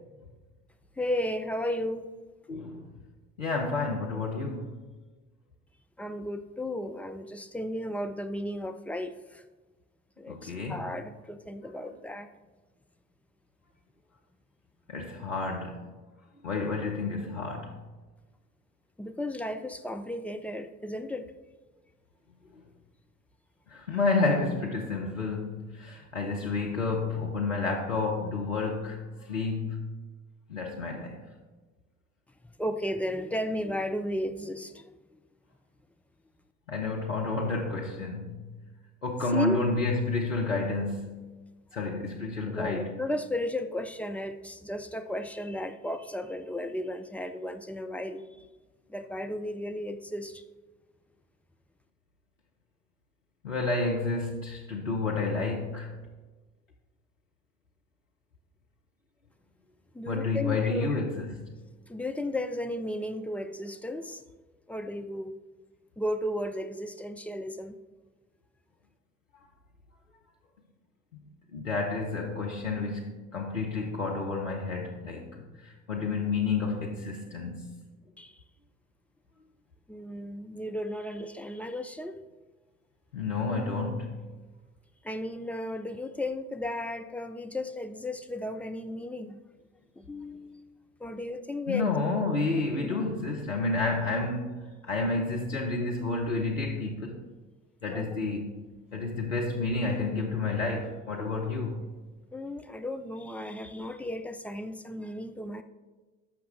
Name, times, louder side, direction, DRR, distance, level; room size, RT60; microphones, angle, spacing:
voice 1, 1.0-2.1 6.0-9.4 10.2-12.3 19.0-21.3 32.6-34.9 39.3-39.7 42.5-48.5 48.9-50.4 59.9-61.0 61.9-64.2 64.7-65.4 66.0-67.8 78.2-78.3 79.9-82.2 85.0-89.4 90.0-90.7 91.0-91.9 92.8-93.0 97.9-98.2 102.3-105.6, left 1 dB, 5° left, 7 dB, 0.3 m, -34 dB
voice 2, 2.5-2.9 3.4-4.7 10.3-10.9 14.9-15.9 16.4-17.8 23.7-29.9 30.5-31.3 36.7-38.5 39.0-41.3 41.7-43.0 53.4-55.9 60.1-61.5 71.5-77.7 83.1-84.2 91.7-97.2 97.8-98.6 98.9-101.8, left 3 dB, 90° left, -1 dB, 0.7 m, -30 dB
14.5 x 5.8 x 3.1 m, 1.3 s
figure-of-eight pair, 60°, 37 cm